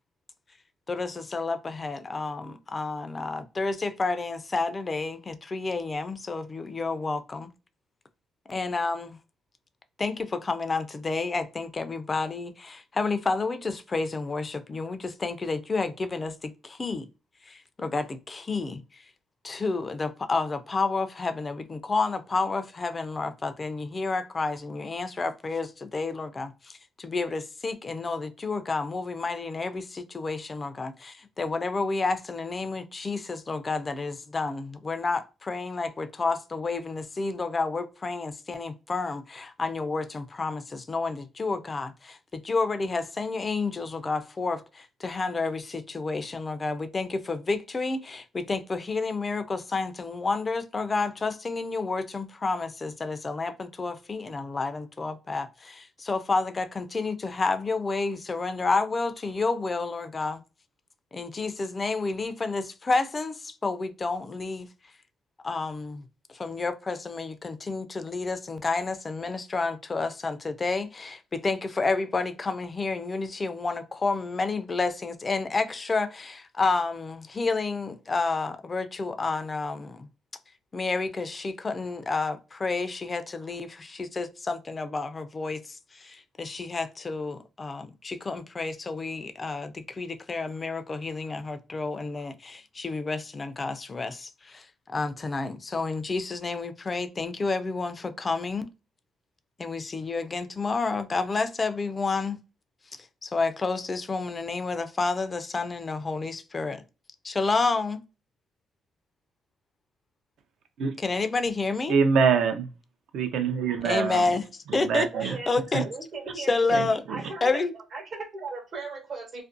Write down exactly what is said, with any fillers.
Torres is still up ahead um, on uh, Thursday, Friday, and Saturday at three a m. So if you, you're welcome. And um, thank you for coming on today. I thank everybody. Heavenly Father, we just praise and worship you. And we just thank you that you have given us the key, Lord God, the key to the of the power of heaven, that we can call on the power of heaven, Lord Father, and you hear our cries and you answer our prayers today, Lord God, to be able to seek and know that you are God, moving mighty in every situation, Lord God, that whatever we ask in the name of Jesus, Lord God, that it is done. We're not praying like we're tossed a wave in the sea, Lord God. We're praying and standing firm on your words and promises, knowing that you are God, that you already have sent your angels, Lord God, forth to handle every situation, Lord God. We thank you for victory. We thank you for healing, miracles, signs, and wonders, Lord God, trusting in your words and promises that is a lamp unto our feet and a light unto our path. So, Father God, continue to have your way. Surrender our will to your will, Lord God. In Jesus' name, we leave from this presence, but we don't leave um, from your presence. May you continue to lead us and guide us and minister unto us on today. We thank you for everybody coming here in unity and one accord. Many blessings and extra um, healing uh, virtue on um, Mary because she couldn't uh, pray. She had to leave. She said something about her voice that she had to, um, she couldn't pray. So we uh, decree, declare a miracle healing on her throat, and then she be resting on God's rest um, tonight. So in Jesus' name we pray. Thank you everyone for coming. And we see you again tomorrow. God bless everyone. So I close this room in the name of the Father, the Son, and the Holy Spirit. Shalom. Can anybody hear me? Amen. We can hear you now. Amen. Amen. Okay. Shalom. Every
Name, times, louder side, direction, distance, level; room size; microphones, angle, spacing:
voice 1, 0.9-7.5 8.5-9.2 10.0-17.1 17.5-19.0 19.4-60.4 61.1-64.7 65.4-66.1 66.3-80.1 80.7-98.7 99.6-102.4 103.0-106.8 107.2-108.0 111.0-112.0 113.8-115.9 116.4-117.0 117.4-117.7, left 3 dB, 30° left, 0.3 m, -30 dB
voice 2, 111.9-112.7 113.1-114.2 114.7-115.4 115.7-115.8 116.7-116.9, right 6 dB, 80° right, 0.5 m, -24 dB
voice 3, 115.1-116.8 117.1-117.5 117.9-119.4, right 3 dB, 50° right, 0.7 m, -37 dB
2.4 x 2.1 x 2.5 m
cardioid pair, 90°, 0 cm